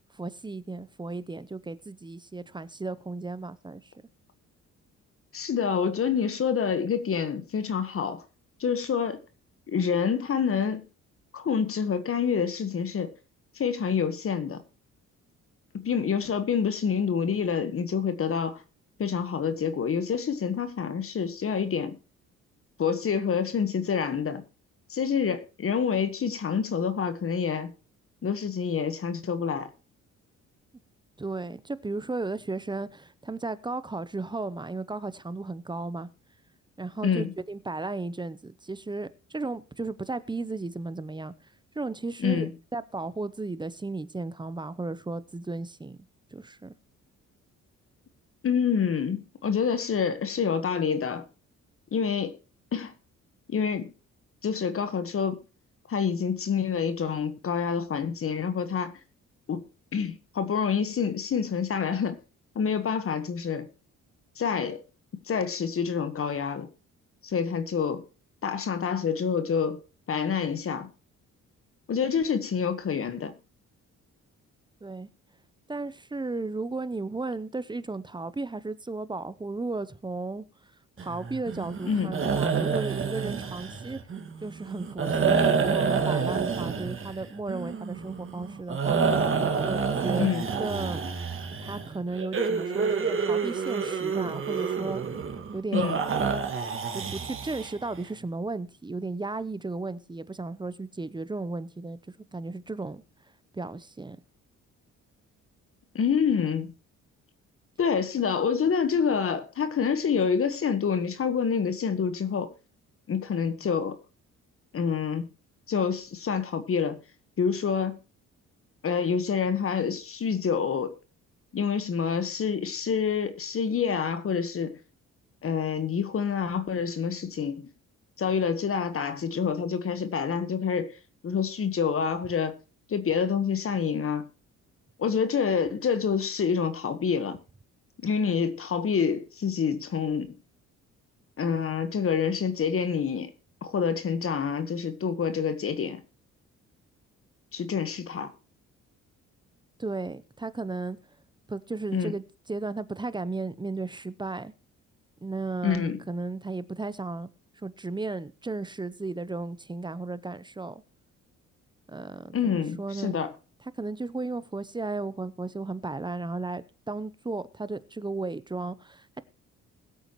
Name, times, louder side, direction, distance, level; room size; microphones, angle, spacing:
voice 1, 0.1-3.9 31.2-36.1 36.8-41.3 41.7-46.0 46.3-46.7 74.8-75.1 75.7-80.4 81.0-84.0 84.4-89.0 89.6-91.1 91.6-95.0 95.5-95.8 96.9-102.0 102.3-103.0 103.5-104.2 149.8-151.0 151.5-154.5 155.2-157.3 157.6-160.8 161.9-163.2 163.8-169.2, right 3 dB, 15° right, 0.8 m, -34 dB
voice 2, 5.3-8.2 8.6-9.2 9.7-10.8 11.3-13.1 13.5-14.6 15.7-18.6 19.0-22.0 22.8-24.4 24.9-27.7 28.2-29.7 37.0-37.3 42.2-42.5 48.4-51.2 51.9-52.4 52.7-52.9 53.5-53.9 54.4-55.4 55.9-58.9 59.5-59.6 59.9-62.2 62.5-63.7 64.4-64.8 65.3-66.7 67.2-68.0 68.4-69.8 70.1-70.9 71.9-73.3 81.9-82.1 90.2-90.4 95.7-96.0 105.9-106.7 107.8-112.5 113.1-114.0 114.7-115.3 115.7-117.0 117.4-118.0 118.8-121.0 121.5-124.8 125.4-127.7 128.2-131.0 131.2-132.5 132.9-134.2 135.0-137.4 138.0-140.4 141.4-143.3 143.6-146.0 147.5-148.3 151.9-152.1 155.6-156.0 162.3-163.3, left 6 dB, 45° left, 1.4 m, -27 dB
sound 1, 81.0-98.0, right 5 dB, 45° right, 2.1 m, -28 dB
21.0 x 8.1 x 3.1 m
cardioid pair, 90°, 30 cm